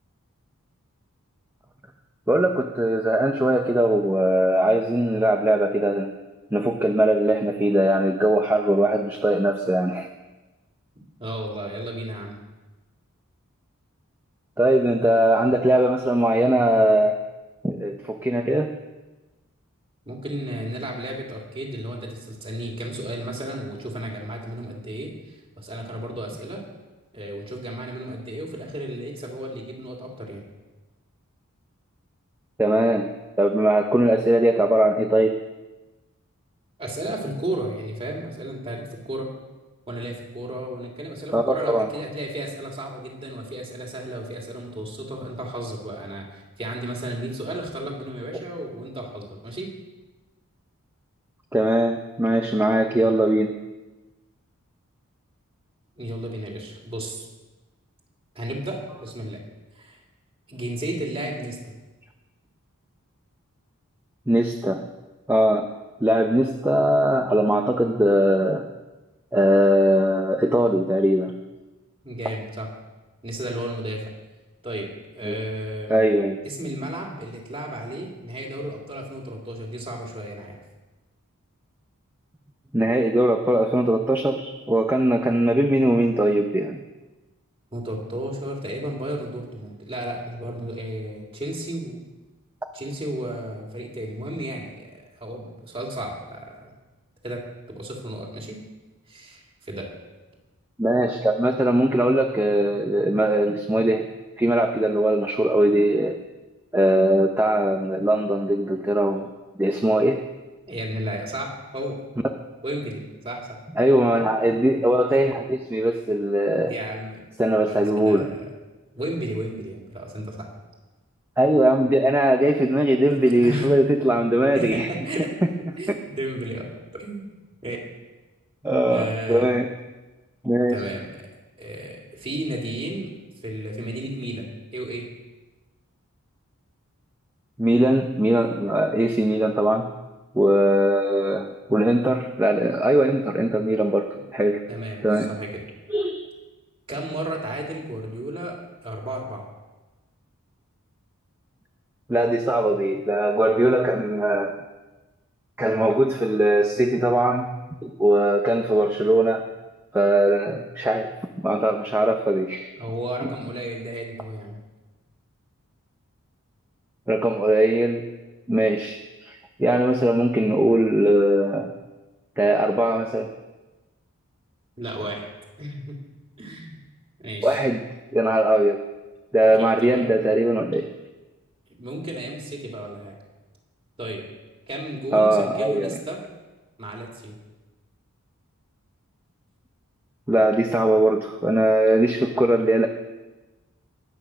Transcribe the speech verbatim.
بقول لك كنت زهقان شوية كده وعايزين نلعب لعبة كده، نفك الملل اللي احنا فيه ده. يعني الجو حر والواحد مش طايق نفسه يعني. اه والله يلا بينا يا عم. طيب انت عندك لعبة مثلا معينة تفكنا كده؟ ممكن نلعب لعبة أركيد اللي هو أنت تسألني كام سؤال مثلا وتشوف أنا جمعت منهم قد إيه، وأسألك أنا برضو أسئلة. آه، ونشوف جمعنا منهم قد إيه، وفي الآخر اللي يكسب هو اللي يجيب نقط أكتر يعني. تمام. طب ما تكون الأسئلة دي عبارة عن ايه طيب؟ أسئلة في الكورة يعني، فاهم؟ أسئلة أنت ليك في الكورة وأنا ليا في الكورة، ونتكلم أسئلة في اه الكورة. لو طبعا. هتلاقي هتلاقي فيها أسئلة صعبة جدا وفي أسئلة سهلة وفي أسئلة متوسطة، أنت وحظك بقى. أنا في عندي مثلا مية سؤال اختار لك منهم يا باشا، وأنت وحظك ماشي. تمام ماشي معاك، يلا بينا. يلا بينا يا باشا. بص، هنبدأ بسم الله. جنسية اللاعب نيستا. نيستا. اه لاعب نيستا، على ما اعتقد آه آه ايطالي تقريبا. جامد صح. نيستا ده اللي هو المدافع. طيب آه... ايوه. اسم الملعب اللي اتلعب عليه نهائي دوري الأبطال ألفين وتلتاشر، دي صعبة شوية أنا عارف. نهائي دوري ابطال ألفين وتلتاشر، هو كان كان ما بين مين ومين طيب يعني؟ ألفين وتلتاشر تقريبا بايرن دورتموند، لا لا مش بايرن دورتموند، آه... تشيلسي و... تشيلسي وفريق تاني، المهم يعني. آه، هو سؤال صعب. آه، كده تبقى صفر نقط ماشي في ده. ماشي. طب مثلا ممكن اقول لك آه، ما- اسمه ايه ده؟ في ملعب كده اللي هو المشهور قوي دي، آه، بتاع لندن دي انجلترا، ده اسمه ايه؟ يا ابن اللعيبة صح هو. ويمبلي، صح صح. ايوه، ما أنا- دي هو تايه عن اسمي بس ال- يا عم استنى بس خلاص كده. هجيبهولك. ويمبلي ويمبلي يعني. خلاص انت صح. ايوه يا عم، دي انا جاي في دماغي ديمبلي، مش راضي تطلع من دماغي. ديمبلي اه. إيه. اه آه، تمام ماشي. تمام. آه، في ناديين في ال- في مدينة ميلان، ايه وايه؟ ميلان ميلان اي سي ميلان طبعا. و... والانتر، لا, لا ايوه انتر انتر ميلان برضه حلو. تمام صح تمام. كده. كم مرة تعادل جوارديولا أربعة أربعة؟ لا دي صعبة دي، ده جوارديولا كان كان موجود في السيتي طبعا، وكان في برشلونة، فمش عارف، ما أعرف- مش عارفها دي. هو رقم قليل ده هنت اهو يا عم. رقم قليل. ماشي. يعني مثلا ممكن نقول آه، تا- أربعة مثلا. لا واحد. ماشي. واحد. يا نهار أبيض، ده مع شفت الريال ده بقى؟ تقريبا ولا إيه؟ ممكن ايام السيتي بقى ولا حاجة. طيب كم جون آه سجله أيوه. نيستا مع لاتسيو؟ لا دي صعبة برضه، أنا ماليش في الكرة اللي لا.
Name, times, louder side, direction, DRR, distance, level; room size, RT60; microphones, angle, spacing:
voice 1, 2.3-6.1 6.5-10.1 14.6-17.2 17.6-18.7 32.6-33.1 33.4-35.3 41.3-41.9 51.5-53.5 64.3-64.8 65.3-65.7 66.0-68.7 69.3-71.3 75.2-75.4 75.9-76.4 82.7-86.8 100.8-104.0 104.4-106.2 106.7-109.3 109.6-110.2 113.8-116.7 117.4-118.3 121.4-124.9 125.9-126.0 128.6-129.7 130.4-130.8 137.6-139.9 140.3-144.1 144.3-144.6 145.0-145.3 145.9-146.2 152.1-154.6 155.6-157.5 157.8-159.5 159.9-161.1 161.4-162.7 167.1-168.0 168.5-171.7 172.4-173.3 177.4-177.8 178.1-178.8 179.3-180.9 185.1-186.0 190.3-192.9, right 1 dB, 10° right, 4 dB, 0.8 m, -20 dB
voice 2, 11.2-12.4 20.1-26.6 27.1-30.4 36.8-39.3 39.9-49.7 56.0-57.2 58.3-59.4 59.7-60.0 60.5-61.7 72.0-72.7 73.2-74.0 74.6-74.9 75.2-76.1 76.4-80.6 87.7-92.0 92.7-96.7 97.2-98.6 99.1-99.9 110.7-112.0 112.6-113.6 114.1-114.3 116.7-117.2 117.7-118.4 118.9-120.5 123.1-123.2 123.4-123.8 124.5-125.3 125.8-127.3 127.6-127.8 128.9-129.5 130.7-131.1 131.6-133.1 133.4-135.1 144.1-144.2 144.7-145.6 146.9-149.5 162.8-164.6 174.8-175.3 175.6-176.0 176.4-176.8 177.2-177.6 179.6-180.1 181.8-183.1 184.0-184.2 184.7-186.2 186.8-187.3, right 1 dB, 25° right, -1 dB, 3.2 m, -33 dB
22.0 x 9.3 x 6.3 m, 1.1 s
head